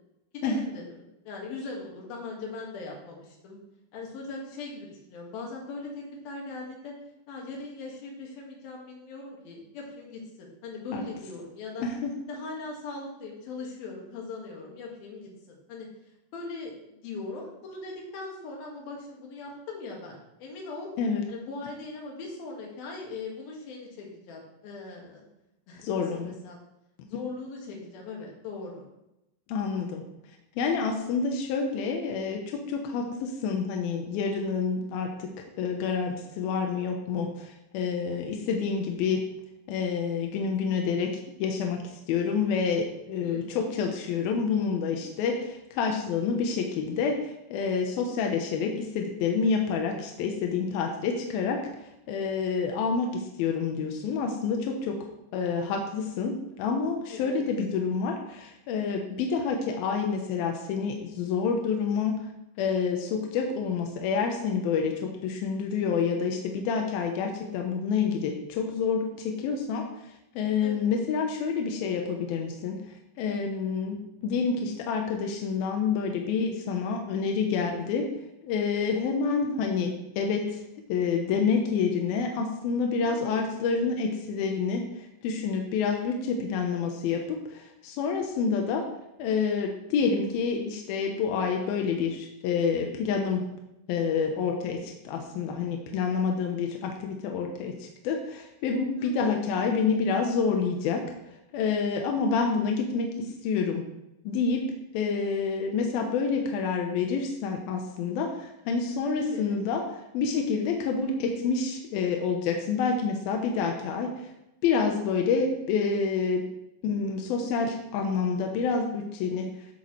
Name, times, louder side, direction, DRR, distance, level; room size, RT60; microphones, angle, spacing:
voice 1, 0.3-3.6 3.9-7.0 7.3-11.9 12.3-15.9 16.3-20.9 21.3-25.3 25.7-26.6 27.1-28.9 43.2-43.7 57.1-57.4 70.6-70.9 83.0-83.4 99.0-99.4 109.2-109.6, left 3 dB, 60° left, -1 dB, 3.5 m, -40 dB
voice 2, 11.8-12.1 21.0-21.2 25.8-26.3 29.5-30.0 30.6-35.3 35.6-39.2 39.7-41.8 42.1-55.0 55.3-62.2 62.6-72.8 73.2-78.1 78.4-80.6 80.9-88.9 89.2-93.4 93.9-101.0 101.5-103.9 104.2-104.6 104.9-114.3 114.6-116.5 116.8-119.5, left 5 dB, 75° left, 2 dB, 2.3 m, -28 dB
13.0 x 8.3 x 3.3 m, 0.89 s
omnidirectional pair, 5.4 m